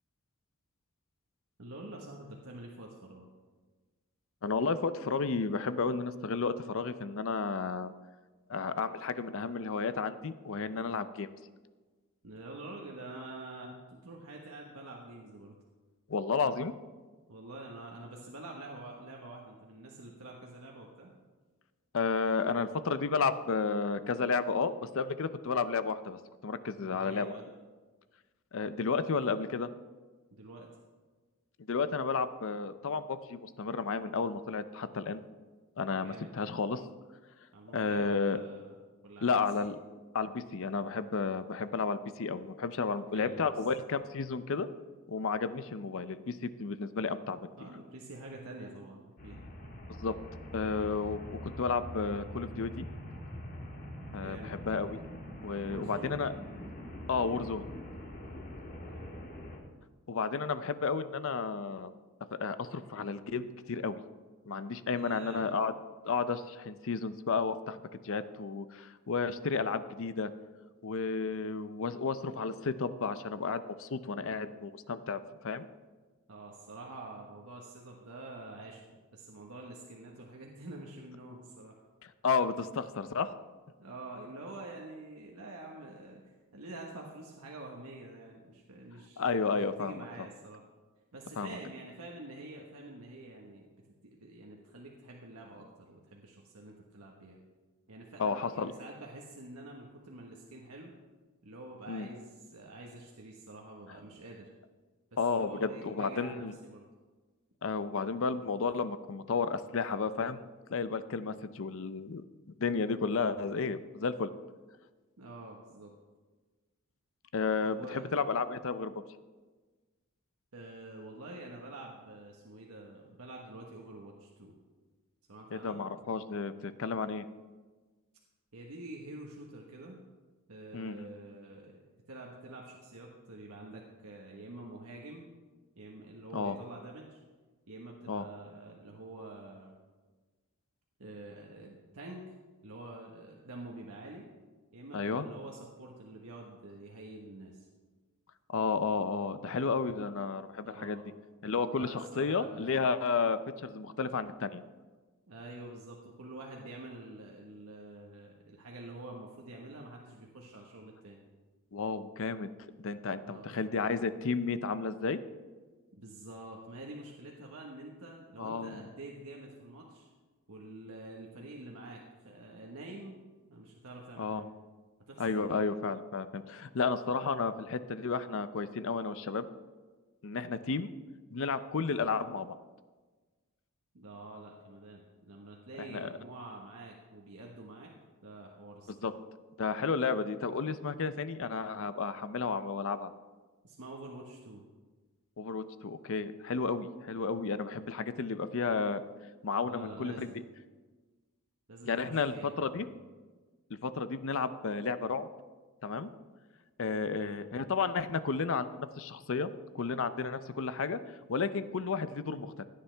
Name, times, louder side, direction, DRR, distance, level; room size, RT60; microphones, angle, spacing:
voice 1, 1.6-3.3 12.2-15.6 17.3-21.1 26.8-27.4 30.3-30.7 35.9-36.4 37.5-38.7 39.0-39.6 43.1-43.6 47.6-49.4 54.2-54.5 55.7-56.1 58.9-59.1 64.9-65.5 76.3-81.8 83.8-90.6 91.1-93.7 94.0-97.4 97.9-100.9 101.4-104.5 105.1-106.9 115.2-115.9 117.6-118.1 120.5-124.5 125.3-125.8 128.5-130.0 130.5-131.8 132.1-135.3 135.8-137.2 137.7-139.7 141.0-142.3 142.6-144.2 144.7-147.7 150.6-151.0 151.7-152.9 155.3-161.2 163.2-163.5 165.9-170.1 170.5-173.2 173.5-174.5 175.1-175.6 183.9-187.9 188.2-189.1 193.6-194.6 199.6-200.4 201.7-202.9 207.1-207.4, right 2 dB, 90° right, -1 dB, 1.3 m, -47 dB
voice 2, 4.4-7.9 8.5-11.3 16.1-16.7 21.9-27.4 28.5-29.7 31.7-35.2 35.8-36.8 37.7-38.4 39.2-39.8 40.1-44.7 45.1-47.5 50.0-50.2 50.5-52.9 54.1-55.0 55.4-56.3 57.1-57.6 60.1-61.9 62.3-64.0 64.5-65.7 66.0-67.8 68.0-70.3 70.8-75.7 82.0-83.3 89.2-90.0 91.4-91.6 98.2-98.7 101.9-102.1 105.2-106.5 107.6-112.2 112.6-114.3 117.3-118.9 125.5-127.3 130.7-131.1 136.3-136.6 138.1-138.3 144.9-145.3 148.5-151.0 151.4-154.6 161.7-162.5 162.8-165.2 168.4-168.8 174.2-174.5 175.2-179.5 180.2-180.9 181.3-182.6 185.8-186.1 189.0-189.1 189.6-193.1 195.4-199.0 199.4-200.3 201.9-202.9 203.8-205.3 205.8-206.1 206.8-209.5 209.7-212.7, left 5 dB, 65° left, 13 dB, 0.5 m, -32 dB
sound 1, 49.2-59.6, equal, 40° left, 1.7 m, -44 dB
16.5 x 9.9 x 3.4 m, 1.3 s
head